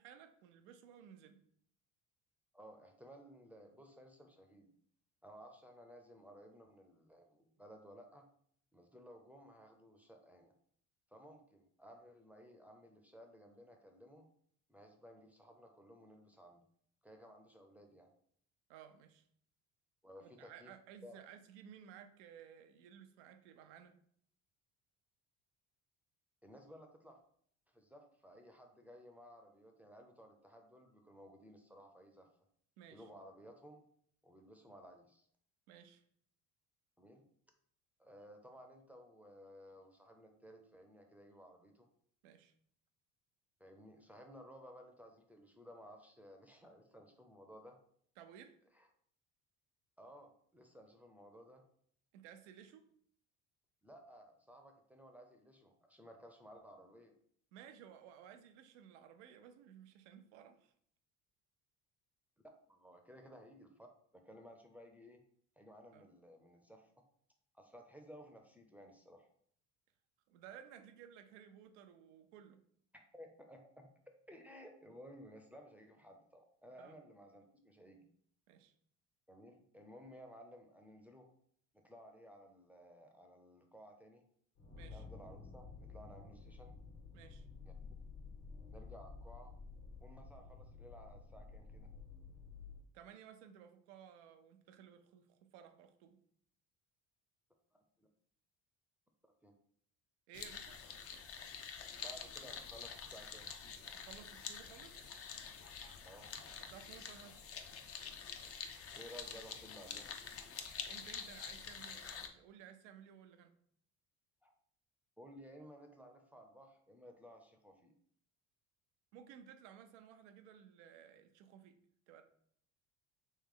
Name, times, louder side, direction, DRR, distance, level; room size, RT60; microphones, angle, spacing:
voice 1, 0.0-1.4 18.7-19.3 20.2-24.0 32.8-33.1 35.7-36.0 42.2-42.5 48.2-48.6 52.1-52.9 57.5-60.7 65.9-66.1 70.3-72.6 76.8-77.0 78.5-78.7 84.8-85.0 87.1-87.5 92.9-96.2 100.3-100.8 103.9-105.1 106.6-107.4 110.9-113.6 119.1-121.8 122.1-122.2, right 9 dB, 90° right, 9 dB, 0.5 m, -57 dB
voice 2, 2.5-4.7 5.2-8.3 8.7-10.5 11.1-14.3 14.7-16.6 17.0-18.1 20.0-20.7 21.0-21.2 26.4-27.2 27.7-32.3 32.9-33.8 34.2-35.3 37.0-37.2 38.0-41.9 43.6-47.8 48.7-48.9 50.0-51.6 53.8-57.1 62.7-63.9 64.1-65.2 65.6-66.9 67.5-69.3 73.1-73.9 74.3-78.1 79.3-81.3 81.7-84.2 84.9-86.7 87.6-87.7 88.7-89.6 90.0-91.9 97.7-98.1 99.4-99.5 102.0-103.5 106.0-106.3 108.9-110.1 114.4-114.5 115.2-117.9, equal, 5° right, 3 dB, 0.6 m, -57 dB
sound 1, 84.6-92.8, left 4 dB, 65° left, 1.4 m, -52 dB
sound 2, 100.3-112.3, left 6 dB, 40° left, 0.6 m, -47 dB
3.2 x 3.2 x 3.7 m, 0.64 s
supercardioid pair, 85°, 35 cm